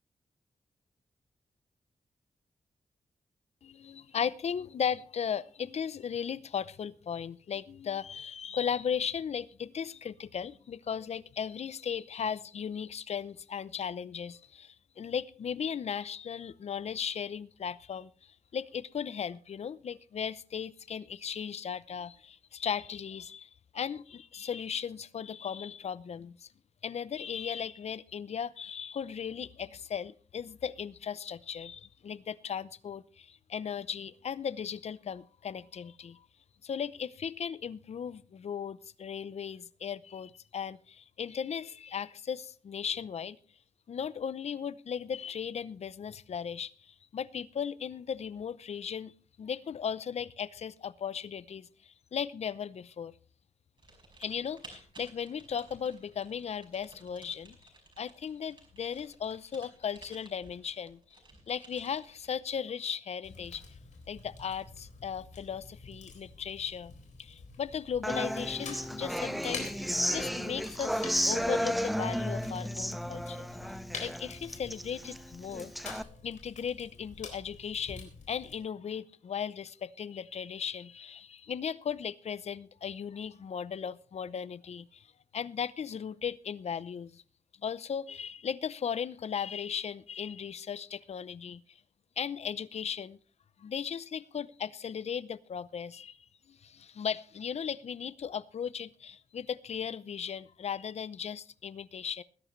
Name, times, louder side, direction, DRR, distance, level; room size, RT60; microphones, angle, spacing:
voice 1, 3.6-26.5 26.8-36.3 36.6-43.4 43.9-49.1 49.4-53.1 54.2-61.2 61.5-63.6 64.1-66.9 67.2-73.5 74.0-76.0 76.2-87.2 87.6-91.8 92.2-93.2 93.6-102.2, left 7 dB, 60° left, 19 dB, 0.6 m, -37 dB
Typing, 53.8-62.4, right 2 dB, 40° right, 5.4 m, -56 dB
Fire, 63.2-78.6, left 4 dB, 75° left, 3.8 m, -48 dB
Human voice / Acoustic guitar, 68.0-76.0, equal, ahead, 0.6 m, -33 dB
20.5 x 11.0 x 3.2 m, 0.37 s
wide cardioid pair, 120°, 13 cm